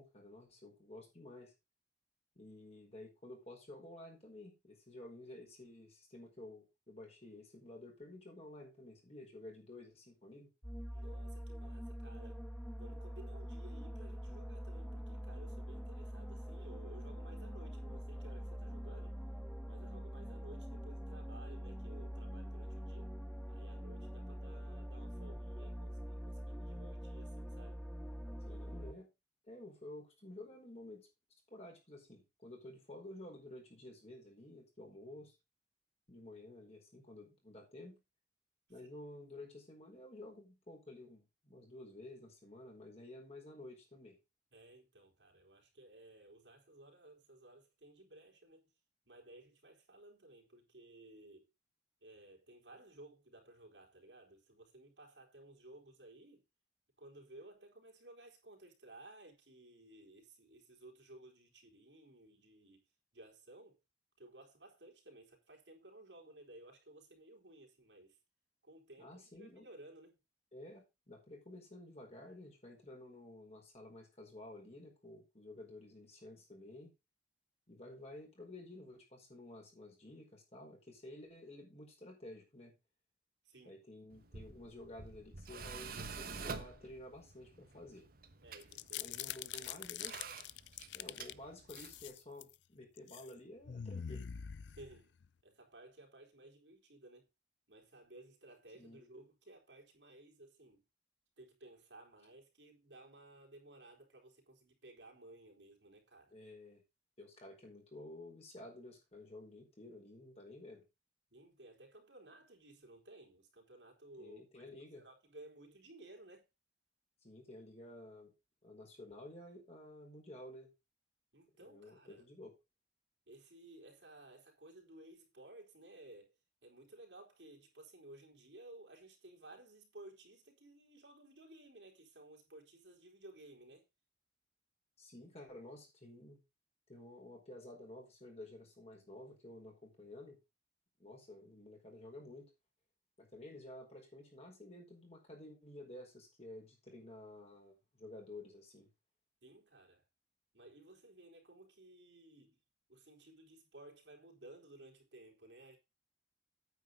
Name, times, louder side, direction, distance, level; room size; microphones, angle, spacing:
voice 1, 0.0-1.5 2.3-10.5 28.4-29.1 29.4-31.1 31.5-35.3 36.1-38.0 38.7-44.2 69.0-69.7 70.5-76.9 77.7-82.8 83.6-88.1 89.0-90.2 90.9-94.2 98.7-99.1 106.3-106.8 107.2-110.8 114.2-115.0 117.2-118.3 118.6-120.7 121.6-122.5 135.0-136.4 136.9-140.4 141.0-142.5 143.2-148.9, left 1 dB, 35° left, 5.0 m, -52 dB
sound 1, 10.6-28.9, equal, ahead, 0.7 m, -44 dB
voice 2, 10.9-12.4 12.8-19.1 19.7-23.1 23.5-27.8 38.8-39.0 44.5-48.7 49.1-51.5 52.0-56.4 57.0-62.8 63.1-63.8 64.2-68.2 68.6-70.2 83.4-83.8 88.4-89.1 89.5-89.8 94.7-95.1 95.4-97.3 97.7-100.8 101.4-106.4 111.3-114.7 115.0-116.5 121.3-122.2 123.3-126.3 126.6-133.9 149.4-150.0 150.5-152.6 152.9-155.8, right 2 dB, 80° right, 4.0 m, -57 dB
Tools, 84.1-92.1, right 4 dB, 55° right, 1.2 m, -49 dB
sound 2, 88.6-91.3 91.7-92.5 93.0-93.3 93.6-95.3, left 9 dB, 80° left, 0.5 m, -44 dB
9.3 x 8.4 x 3.9 m
head